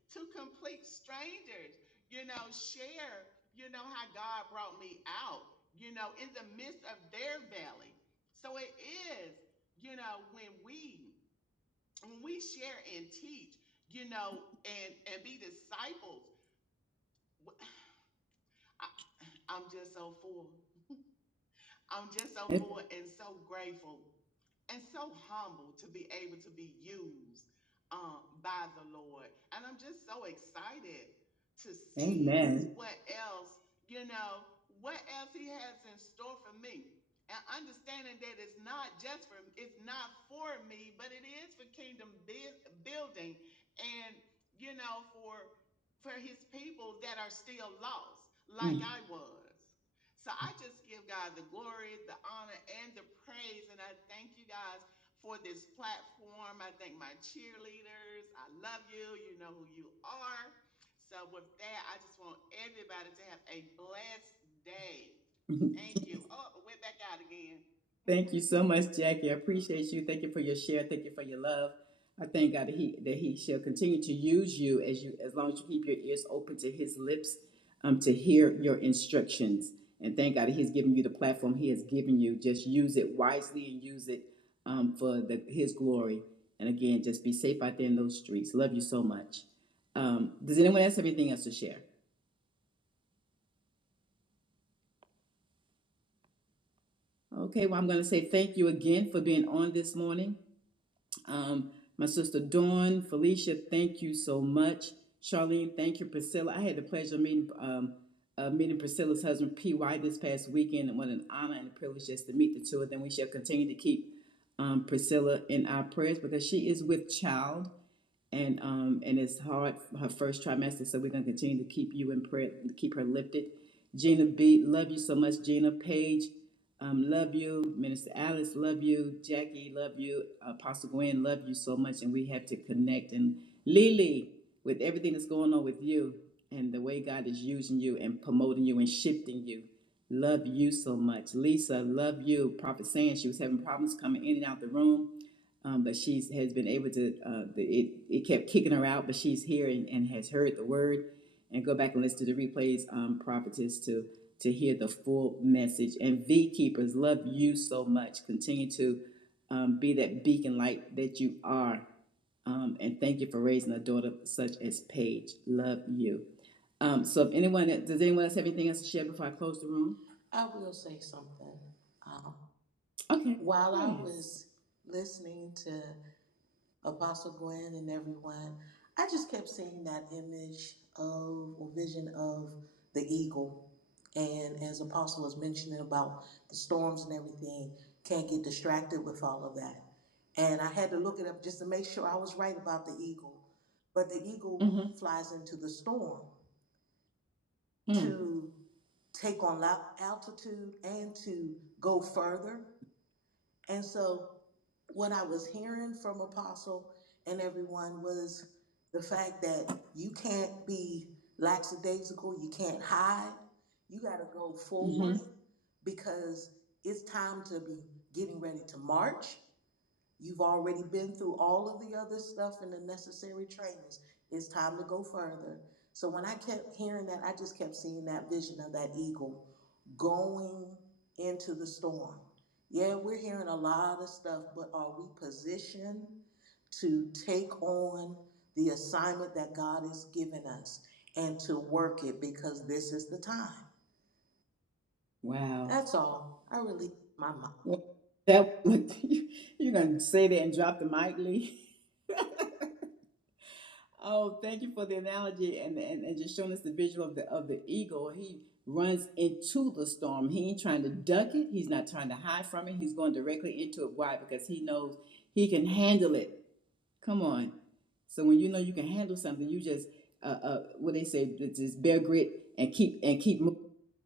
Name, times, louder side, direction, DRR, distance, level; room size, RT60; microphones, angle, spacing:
voice 1, 0.1-3.2 3.5-5.4 5.7-8.0 8.3-9.4 9.8-11.2 12.0-16.2 17.4-18.1 18.5-18.9 19.2-20.6 20.9-21.0 21.5-24.0 24.7-27.4 27.9-31.1 31.6-32.3 32.6-36.9 37.3-44.2 44.5-45.5 46.0-49.6 50.0-65.2 65.7-67.6 69.5-69.6, equal, 5° left, 5 dB, 2.6 m, -50 dB
voice 2, 32.0-32.7 48.6-48.8 65.5-65.8 68.1-71.7 72.2-77.3 77.8-79.7 80.0-84.2 84.7-86.2 86.6-89.4 89.9-91.8 97.3-100.4 101.1-101.7 102.0-104.9 105.2-107.9 108.4-114.0 114.6-117.7 118.3-123.5 123.9-126.3 126.8-133.4 133.7-134.3 134.6-136.1 136.5-139.7 140.1-145.0 145.6-151.0 151.5-154.1 154.4-159.0 159.5-161.8 162.5-166.2 166.8-170.0 173.1-173.4 173.7-174.0 194.6-194.9 197.9-198.1 214.8-215.2 245.2-245.7 247.6-247.8 248.3-251.5 252.1-252.7 253.4-258.4 258.7-266.3 267.0-267.5 268.2-269.8 270.2-272.3 272.6-273.5, right 2 dB, 25° right, 13 dB, 0.8 m, -31 dB
voice 3, 170.3-171.6 172.0-172.2 173.4-174.4 174.8-176.0 176.8-182.5 182.9-183.5 184.1-187.7 188.0-189.8 190.3-193.4 193.9-194.7 195.0-196.2 197.9-198.5 199.1-202.6 203.7-204.2 204.9-206.8 207.3-208.4 208.9-209.7 209.9-211.1 211.4-213.4 213.9-215.2 215.8-216.5 216.8-217.9 218.1-219.4 220.2-224.0 224.3-225.6 225.9-229.4 229.9-230.8 231.2-232.2 232.7-236.1 236.7-238.3 238.6-243.6 245.7-246.2 246.5-246.9 247.2-247.5, right 3 dB, 45° right, 7 dB, 2.3 m, -36 dB
29.0 x 12.0 x 7.6 m, 0.66 s
head